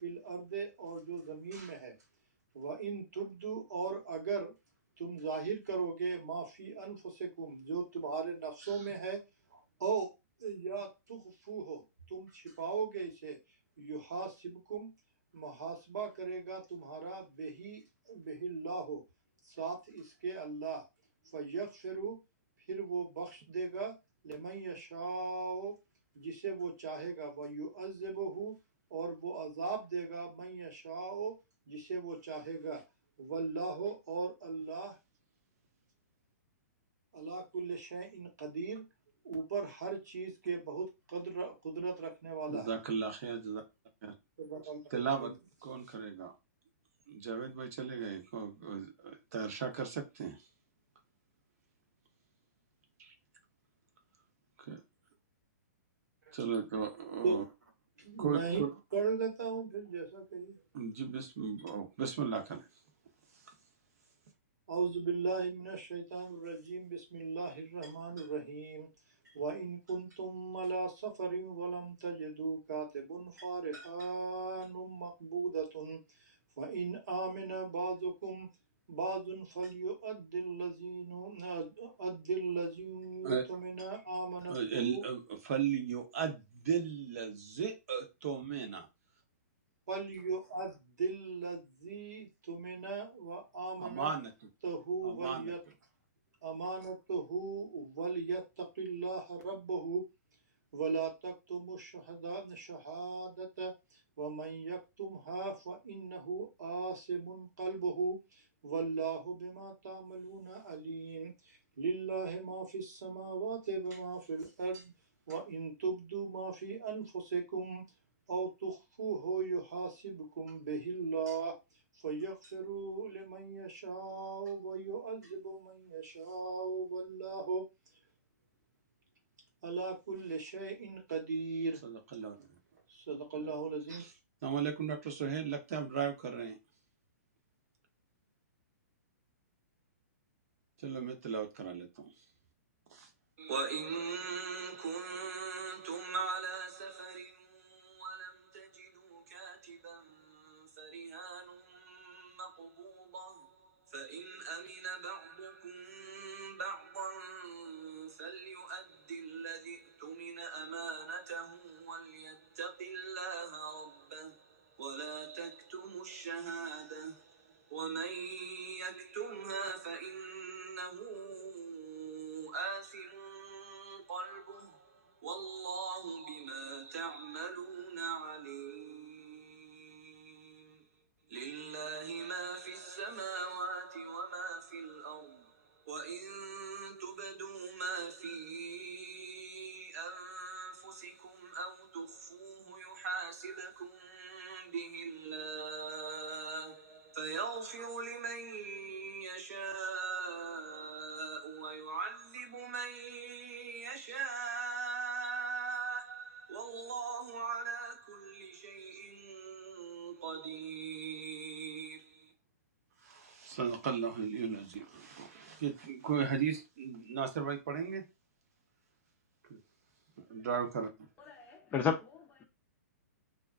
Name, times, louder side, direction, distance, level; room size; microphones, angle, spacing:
voice 1, 0.0-1.9 2.5-4.5 5.0-9.2 9.5-10.1 10.4-11.8 12.1-13.4 13.8-14.9 15.3-19.0 19.5-20.8 21.3-22.2 22.7-23.9 24.2-25.7 26.1-28.5 28.9-31.3 31.7-32.8 33.2-34.9 37.1-38.8 39.2-42.7 44.4-45.3 57.2-57.4 58.0-58.6 58.9-60.6 64.7-68.9 69.3-76.0 76.6-78.5 78.9-85.0 89.9-94.1 94.6-95.6 96.4-100.0 100.7-103.7 104.2-108.2 108.6-114.9 115.3-117.9 118.3-121.5 122.0-127.6 129.6-131.8 132.9-134.0, right 4 dB, 80° right, 1.2 m, -38 dB
voice 2, 42.5-43.6 44.0-44.1 44.9-45.3 45.6-46.3 47.1-50.4 53.0-53.1 54.6-54.8 56.3-57.4 58.2-58.7 60.7-62.7 83.2-83.4 84.5-88.9 93.8-94.3 95.0-95.5 131.8-132.6 133.4-133.5 134.4-136.6 140.8-142.0 142.9-143.1 143.4-174.9 175.2-180.8 181.3-185.5 185.9-212.3 213.0-218.1 219.5-219.6 220.2-221.1, right 6 dB, 60° right, 0.8 m, -39 dB
voice 3, 221.4-222.4, left 6 dB, 15° left, 0.4 m, -33 dB
2.4 x 2.1 x 2.3 m
hypercardioid pair, 135°, 9 cm